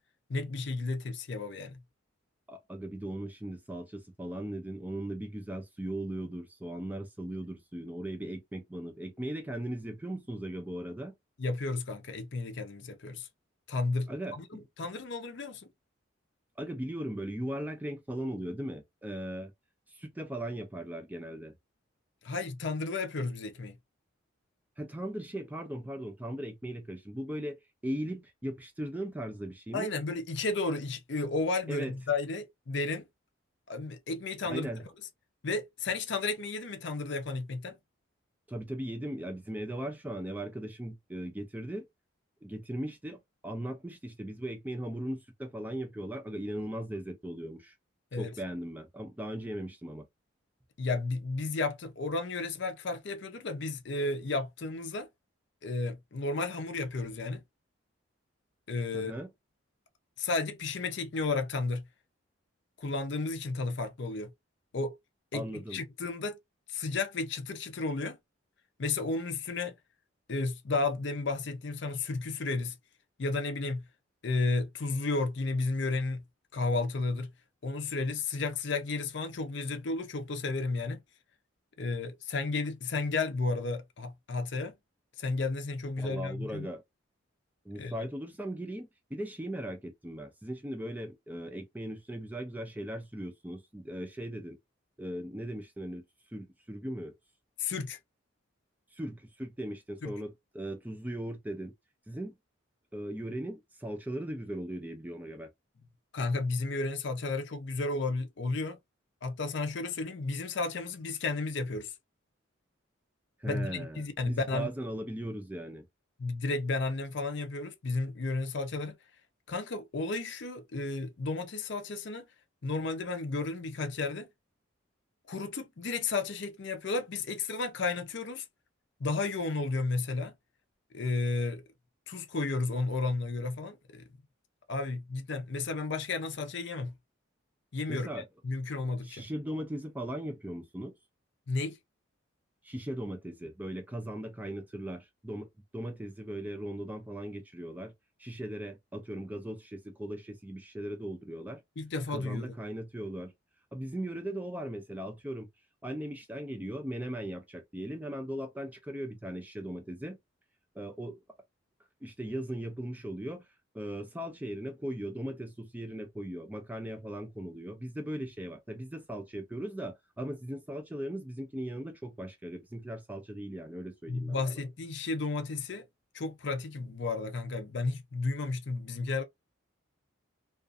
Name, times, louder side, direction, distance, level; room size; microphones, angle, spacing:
voice 1, 0.3-1.8 11.4-13.3 13.7-14.1 14.4-15.7 22.2-23.8 29.7-33.0 33.7-34.7 35.4-37.8 48.1-48.3 50.8-55.1 55.6-57.4 58.7-59.1 60.2-61.9 62.8-64.3 64.7-65.0 65.3-66.4 66.7-68.2 68.8-69.8 70.3-72.8 73.2-73.9 74.2-76.2 76.5-77.3 77.6-81.0 81.8-84.7 85.2-86.7 87.8-88.1 97.6-98.0 100.0-100.1 106.1-108.8 109.2-111.9 113.4-114.7 116.2-119.0 119.5-122.3 122.6-124.3 125.3-128.4 129.0-130.3 130.9-131.6 132.1-134.0 134.7-136.9 137.7-138.1 138.4-139.2 141.5-141.8 151.8-152.5 174.1-175.8 176.1-179.2, left 3 dB, 60° left, 0.5 m, -33 dB
voice 2, 2.5-11.1 14.1-14.6 16.6-19.5 19.9-21.5 24.8-29.9 31.7-31.9 34.5-34.8 38.5-41.9 42.4-47.7 48.1-50.1 58.9-59.3 65.3-65.8 86.0-86.8 87.7-94.6 95.0-96.0 96.3-97.1 98.9-101.7 102.1-102.3 102.9-105.5 113.4-115.9 137.9-138.3 139.0-141.0 142.6-145.5 145.7-147.9 148.2-151.6 152.1-153.3 153.7-155.5 155.8-160.2 160.8-161.2 162.0-163.4 163.7-174.6, right 1 dB, 10° right, 0.4 m, -38 dB
2.4 x 2.4 x 2.4 m
head